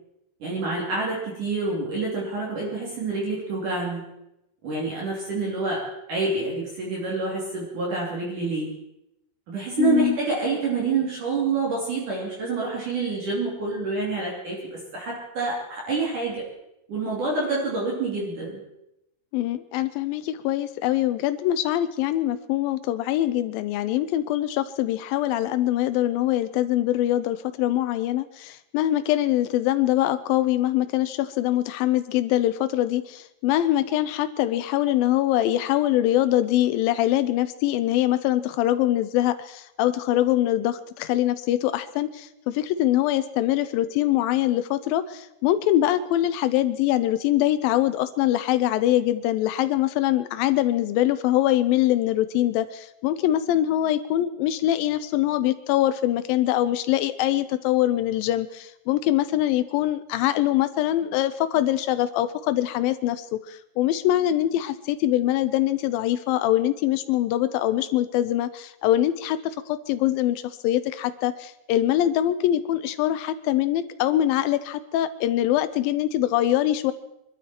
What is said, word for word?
يعني مع القعدة الكتير وقِلّة الحركة بقيت باحس إن رجلي بتوجعني، ويعني أنا في سِن اللي هو عيب يعني في سِنّي ده اللي هو أحس بوجع في رجلي ليه؟ فباحس إن أنا إمم. محتاجة أي تمارين إن شاء الله بسيطة، يعني مش لازم أروح أشيل الgym كلّه يعني على كتافي، بس حتى ح أي حاجة، والموضوع ده بجد ضاغطني جدًا. إمم، أنا فاهماكِ كويس أوي، وبجد مشاعرِك يعني مفهومة وطبيعية جدًا، يعني يمكن كل شخص بيحاول على قد ما يقدر إن هو يلتزم بالرياضة لفترة معيّنة، مهما كان الالتزام ده بقى قوي، مهما كان الشخص ده متحمس جدًا للفترة دي، مهما كان حتى بيحاول إن هو يحوّل الرياضة دي لعلاج نفسي، إن هي مثلًا تخرّجه من الزهق أو تخرّجه من الضغط، تخلّي نفسيته أحسن، ففكرة إن هو يستمر في روتين معيّن لفترة ممكن بقى كل الحاجات دي يعني الروتين ده يتعوّد أصلًا لحاجة عادية جدًا، لحاجة مثلًا عادة بالنسبة له فهو يمِل من الروتين ده، ممكن مثلًا هو يكون مش لاقي نَفْسه إن هو بيتطوّر في المكان ده أو مش لاقي أي تطوّر من الgym، ممكن مثلًا يكون عقله مثلًا آآ فقد الشغف أو فقد الحماس نَفْسه، ومش معنى إن أنتِ حسّيتِ بالملل ده إن أنتِ ضعيفة أو إن أنتِ مش منضبطة أو مش ملتزمة أو إن أنتِ حتى فقدتِ جزء من شخصيتِك حتى، الملل ده ممكن يكون إشارة حتى منِّك أو من عقلِك حتى إن الوقت جِه إن أنتِ تغيّري شوية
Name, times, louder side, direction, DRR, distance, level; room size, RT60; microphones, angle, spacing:
voice 1, 0.4-4.1 4.6-5.8 6.1-8.7 9.5-16.4 16.9-18.6, right 3 dB, 50° right, -3 dB, 4.3 m, -27 dB
voice 2, 9.8-10.2 19.3-76.9, left 13 dB, 85° left, 11 dB, 2.0 m, -23 dB
24.5 x 12.5 x 4.4 m, 0.88 s
omnidirectional pair, 4.9 m